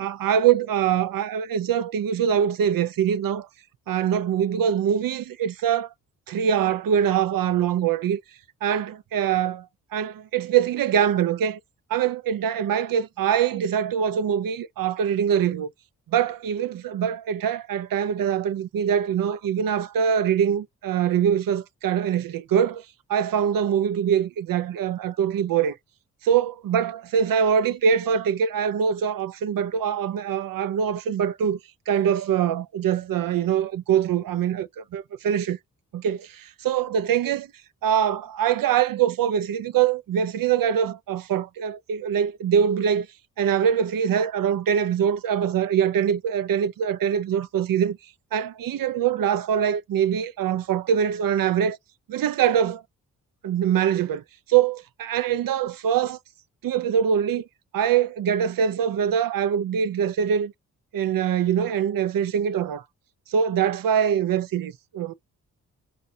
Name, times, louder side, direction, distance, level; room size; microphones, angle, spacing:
voice 1, 0.0-3.5 3.9-5.9 6.3-8.2 8.6-9.7 9.9-11.6 11.9-15.7 16.1-22.8 23.1-25.8 26.2-31.6 31.9-35.6 35.9-37.5 37.8-43.1 43.4-48.0 48.3-51.8 52.1-52.8 53.4-54.2 54.5-56.2 56.6-57.5 57.7-60.5 60.9-62.8 63.3-65.1, right 8 dB, 60° right, 0.6 m, -23 dB
4.2 x 2.5 x 2.7 m
hypercardioid pair, 40°, 39 cm